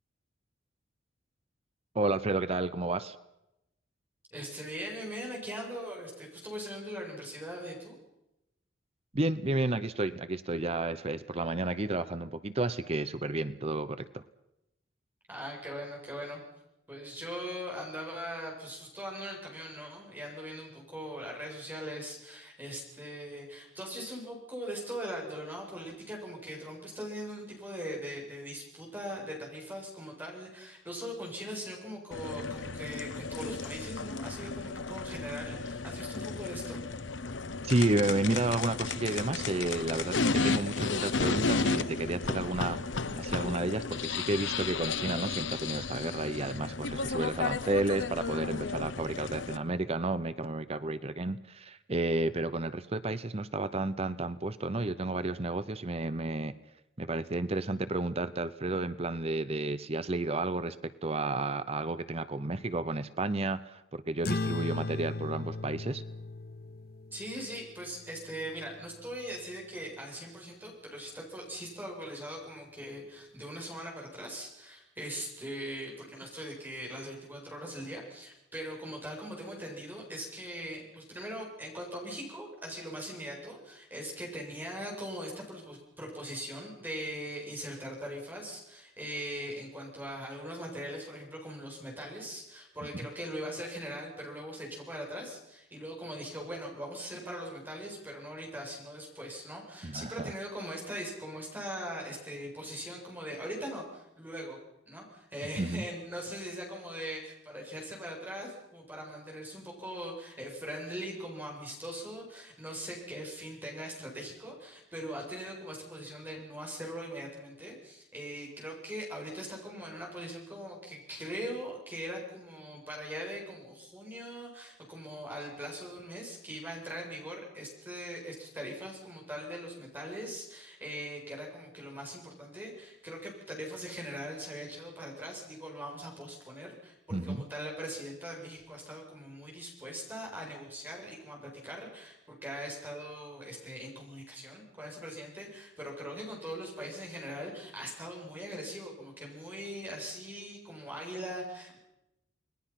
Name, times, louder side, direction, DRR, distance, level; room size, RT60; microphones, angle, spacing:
voice 1, 1.9-3.2 9.1-14.2 37.6-42.8 43.2-56.6 57.0-66.0 99.8-100.3 105.6-105.8 137.1-137.4, right 2 dB, 35° right, 14 dB, 0.8 m, -32 dB
voice 2, 4.3-8.0 15.3-16.4 16.9-36.8 67.1-104.6 104.9-151.8, equal, 10° right, -1 dB, 7.6 m, -41 dB
sound 1, 32.1-49.6, left 4 dB, 85° left, 1.1 m, -33 dB
sound 2, 64.2-69.1, left 3 dB, 55° left, 0.8 m, -37 dB
29.5 x 20.5 x 5.9 m, 0.86 s
head